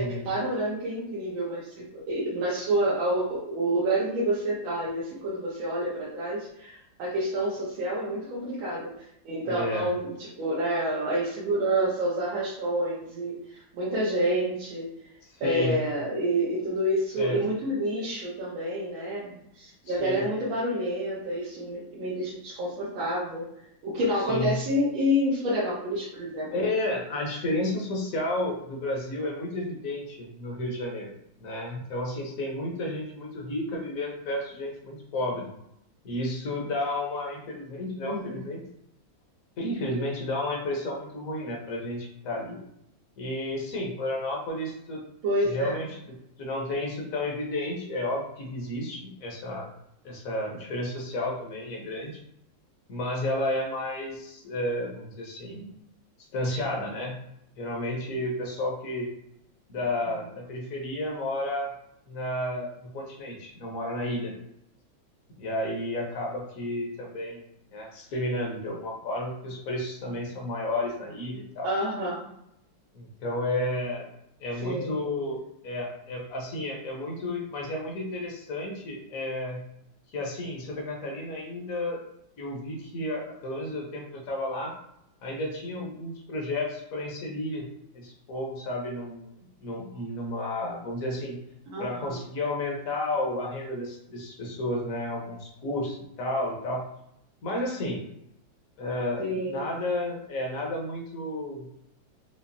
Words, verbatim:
Para o horário que é incrível, mas tipo, e na sua ao o lugar em que você está e assim, quando você olha para trás, a questão social é muito complicada. É, Então, tipo, né, a insegurança, os arrastões e muita gente, sim, eh, e e tudo isso, e sim, muito lixo também, né, e a galera é sim, muito barulhenta, isso me me deixa desconfortável, o que não sim. acontece em Florianópolis, por exemplo. É, a diferença social do Brasil é muito evidente no Rio de Janeiro, né? Então, assim, você tem muita gente muito rica vivendo perto de gente muito pobre. E isso dá uma, infelizmente, né? Uhum. Felizmente, infelizmente dá uma impressão muito ruim, né, pra gente que tá ali. E sim, Florianópolis, tu, Pois é. realmente, tu, tu não tem isso tão evidente. É óbvio que existe essa, essa diferença social também, é grande, mas ela é mais, eh, vamos dizer assim, distanciada, né? Geralmente o pessoal que da, da periferia mora na, no continente, não mora na ilha. E aí acaba que também, né, discriminando de alguma forma, porque os preços também são maiores na ilha e tal. Aham. Então é, é Sim. muito, é, é- assim, é, é muito, mas é muito interessante é, que assim, em Santa Catarina ainda eu vi que, ah, pelo menos no tempo que eu estava lá, ainda tinha alguns projetos para inserir esse povo, sabe, num, num, numa, vamos dizer assim, para Aham. conseguir aumentar o- a renda dessas, dessas pessoas, né, alguns cursos e tal e tal. Mas assim, é, Sim. nada, é nada muito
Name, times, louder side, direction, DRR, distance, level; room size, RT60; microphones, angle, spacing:
voice 1, 0.0-14.9 15.4-23.4 23.8-26.7 38.0-38.4 45.2-45.8 71.6-72.3 74.5-75.0 91.7-92.2 99.2-99.7, right 1 dB, 90° right, -7 dB, 1.7 m, -28 dB
voice 2, 9.4-9.9 15.4-15.8 17.2-17.4 19.9-20.3 24.3-24.5 26.5-31.1 31.4-35.5 36.0-38.6 39.6-42.6 43.2-45.0 45.5-45.9 46.4-49.7 50.0-52.2 52.9-55.7 56.3-57.2 57.6-59.1 59.7-61.7 62.1-64.4 65.4-67.5 67.7-71.7 72.9-74.1 74.4-75.4 75.6-79.6 80.1-82.0 82.4-84.7 85.2-87.7 87.9-89.3 89.6-91.4 91.8-96.8 97.4-98.0 98.8-101.7, left 1 dB, 55° left, 0 dB, 1.1 m, -32 dB
5.7 x 2.0 x 2.6 m, 0.78 s
omnidirectional pair, 2.1 m